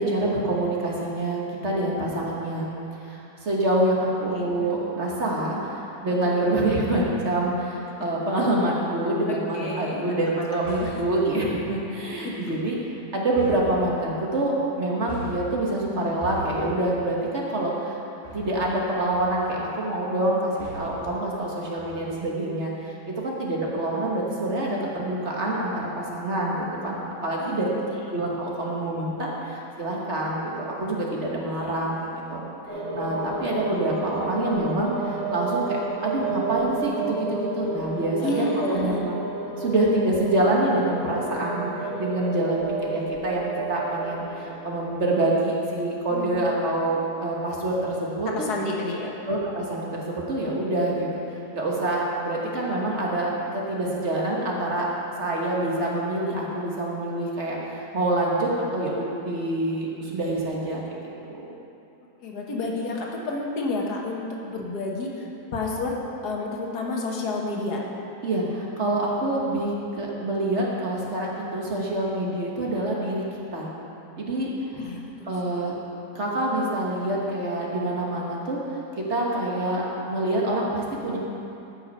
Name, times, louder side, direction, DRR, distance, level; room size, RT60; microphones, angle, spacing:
voice 1, 0.0-2.7 3.0-12.8 13.1-18.0 18.3-27.6 28.1-32.4 32.9-39.1 39.6-48.5 49.3-54.9 55.2-61.0 61.3-61.5 68.2-73.2 73.5-73.7 74.2-74.9 75.3-75.7 76.1-78.6 79.0-81.2, right 1 dB, 45° right, -3 dB, 1.5 m, -26 dB
voice 2, 4.3-4.8 6.2-6.7 7.9-8.0 9.3-10.9 12.2-12.5 27.4-27.7 27.9-28.2 38.2-39.2 46.1-46.4 48.3-49.3 62.2-66.0 66.2-67.8 69.0-69.2 74.7-75.7, left 2 dB, 70° left, -1 dB, 1.8 m, -31 dB
sound 1, 9.4-9.7 10.6-11.2 12.3-12.9 13.4-14.3 15.1-15.6 16.2-16.8 18.2-18.8 19.1-19.6 20.6-21.1 21.8-22.3, right 2 dB, 15° left, 2.5 m, -40 dB
sound 2, 32.7-45.1, right 3 dB, 65° right, 2.8 m, -31 dB
13.5 x 5.9 x 5.4 m, 2.8 s
omnidirectional pair, 1.7 m